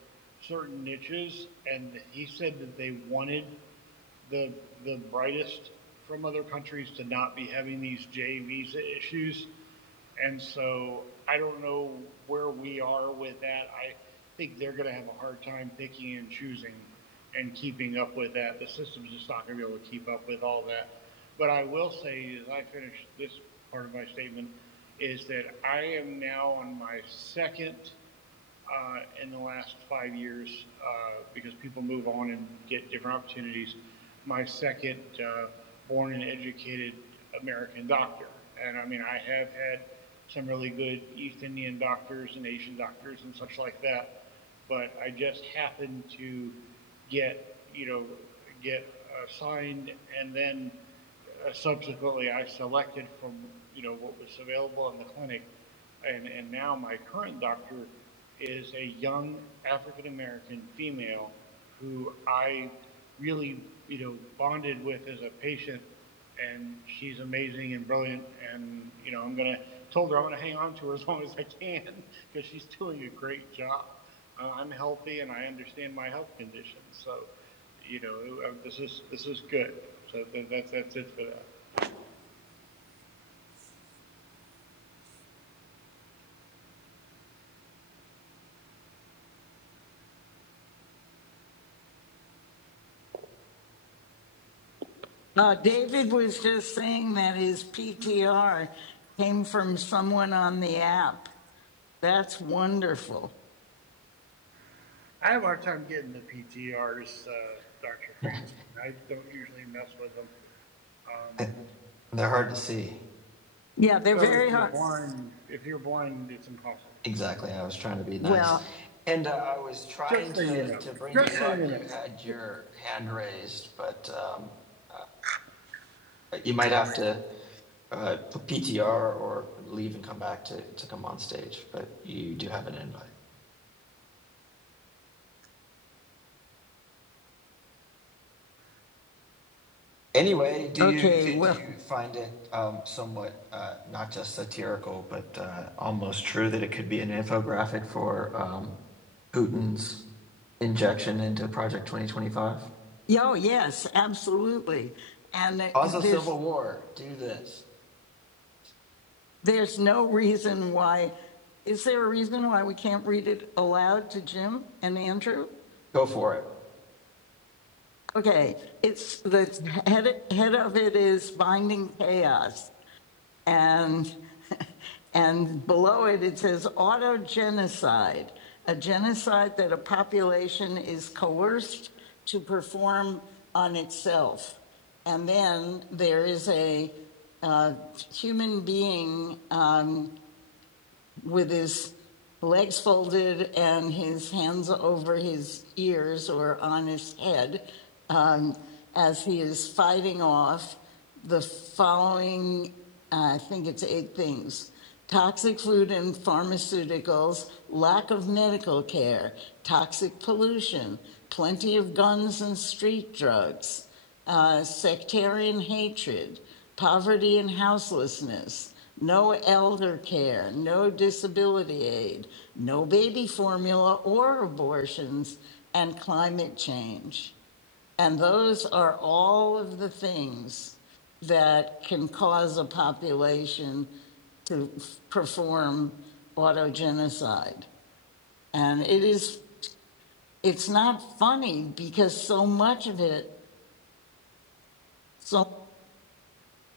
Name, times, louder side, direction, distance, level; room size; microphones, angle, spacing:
voice 1, 0.4-3.5 4.2-5.7 6.0-13.9 14.4-16.9 17.3-23.4 23.7-24.5 24.8-27.9 28.6-39.8 40.3-44.1 44.7-46.5 47.0-47.4 47.7-50.9 51.2-55.4 56.0-57.9 58.4-61.3 61.7-62.7 63.2-65.8 66.3-73.9 74.4-77.3 77.8-81.9 85.1-85.2 86.6-87.0 88.7-88.8 89.5-89.7 91.0-91.5 93.1-93.2 94.8-94.9 98.0-98.1 104.5-108.4 108.8-110.3 111.0-111.4 114.1-116.8 120.1-120.8 121.1-121.8 122.3-122.4 125.2-125.4 125.7-126.1 126.6-127.0, right 4 dB, 50° right, 0.9 m, -34 dB
voice 2, 95.4-98.9 99.2-101.2 102.0-103.3 113.8-114.7 118.2-118.6 140.8-141.6 153.1-156.2 159.4-161.1 161.7-165.5 168.1-168.6 168.8-172.6 173.5-174.1 174.6-181.8 182.3-183.2 183.5-184.5 185.1-186.9 187.4-190.1 191.2-191.9 192.4-197.8 198.1-198.6 198.9-200.7 201.2-202.7 203.1-204.7 205.1-211.0 211.3-213.8 214.3-216.4 216.8-218.7 219.0-227.3 228.0-230.7 231.2-233.9 234.5-235.9 236.4-237.7 238.5-239.4 239.6-239.7 240.4-243.3 245.3-245.4, left 5 dB, 70° left, 0.6 m, -25 dB
voice 3, 112.1-113.0 117.0-118.8 119.1-124.5 124.9-125.0 126.3-127.6 127.9-133.1 140.1-148.8 149.3-150.0 150.6-152.7 155.7-157.6 165.9-166.4, left 1 dB, 5° right, 1.7 m, -31 dB
29.5 x 13.0 x 9.5 m
head